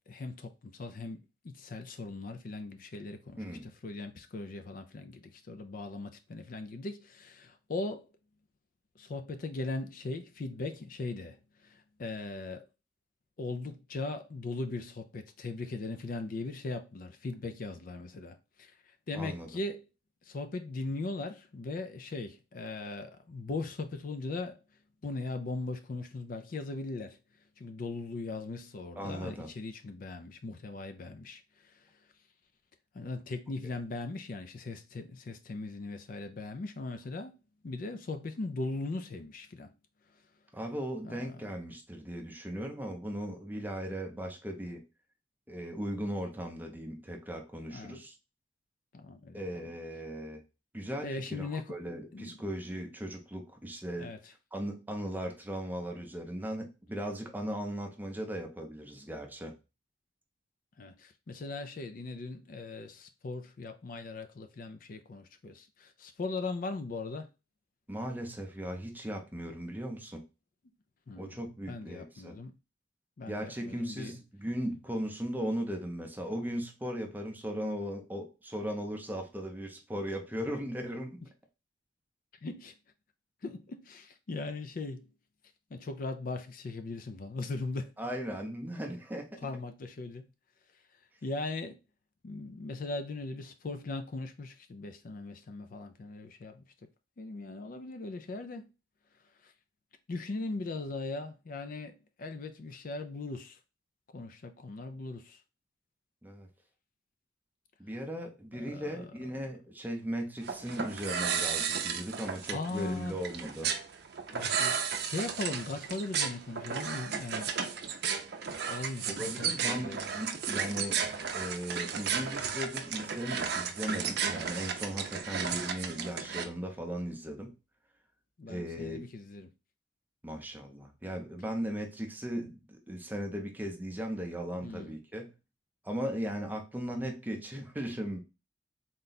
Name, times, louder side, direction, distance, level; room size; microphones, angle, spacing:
voice 1, 0.1-8.1 9.0-11.4 11.6-12.7 13.4-18.7 19.1-19.8 20.3-24.6 25.0-27.2 27.6-31.7 32.9-37.3 37.6-39.7 41.0-41.3 47.7-48.0 48.9-49.4 51.0-51.7 52.1-52.4 54.0-54.2 60.8-67.3 71.1-71.4 71.7-72.5 73.2-74.1 82.4-82.7 83.4-85.1 85.7-87.9 89.4-90.2 91.2-91.8 92.2-96.6 97.2-98.7 99.4-99.5 100.1-103.6 104.1-105.4 108.5-109.0 112.5-113.2 114.3-117.5 118.7-120.0 128.4-129.5 134.6-134.9, left 3 dB, 50° left, 0.4 m, -39 dB
voice 2, 19.1-19.5 29.0-29.5 40.5-44.8 45.5-48.1 49.3-50.4 50.7-54.1 54.5-59.5 67.9-70.2 71.2-72.4 73.3-81.2 88.0-89.5 106.2-106.5 107.8-113.7 119.0-121.0 121.3-127.5 128.5-129.0 130.2-135.3 135.8-138.2, equal, 10° right, 0.6 m, -37 dB
sound 1, 110.4-126.5, right 6 dB, 60° right, 0.5 m, -34 dB
3.8 x 2.2 x 3.9 m
head